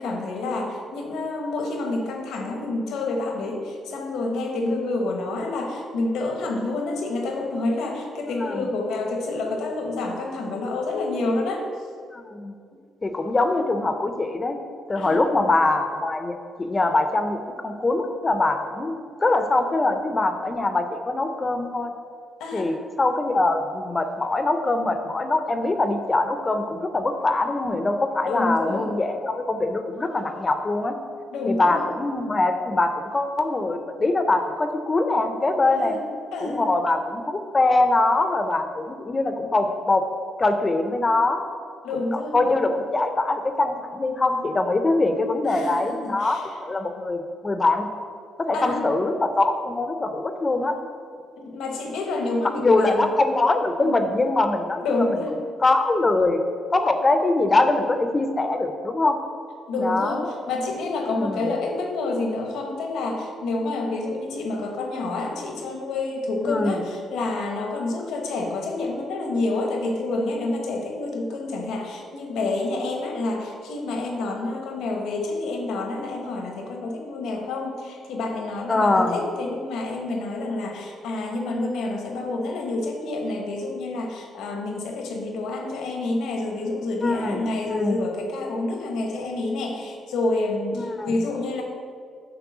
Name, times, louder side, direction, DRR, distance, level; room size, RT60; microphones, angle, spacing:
voice 1, 0.0-11.7 15.0-15.2 22.4-22.7 28.2-28.9 31.3-31.8 35.7-36.0 36.3-36.6 41.8-42.4 45.4-46.6 48.5-48.8 51.4-53.1 53.8-54.0 54.8-55.3 59.7-91.6, left 2 dB, 85° left, 2 dB, 1.1 m, -28 dB
voice 2, 12.1-12.5 13.0-14.6 14.9-18.9 19.2-21.9 22.5-30.9 31.5-36.0 36.4-40.0 40.4-41.4 42.1-47.9 48.4-50.7 52.4-55.2 55.6-56.4 56.7-59.2 59.8-60.3 61.1-61.4 66.4-66.8 78.7-79.2 87.0-88.0 90.7-91.1, left 2 dB, 25° left, 7 dB, 0.7 m, -23 dB
7.6 x 3.3 x 6.1 m, 2.2 s
cardioid pair, 90°, 0 cm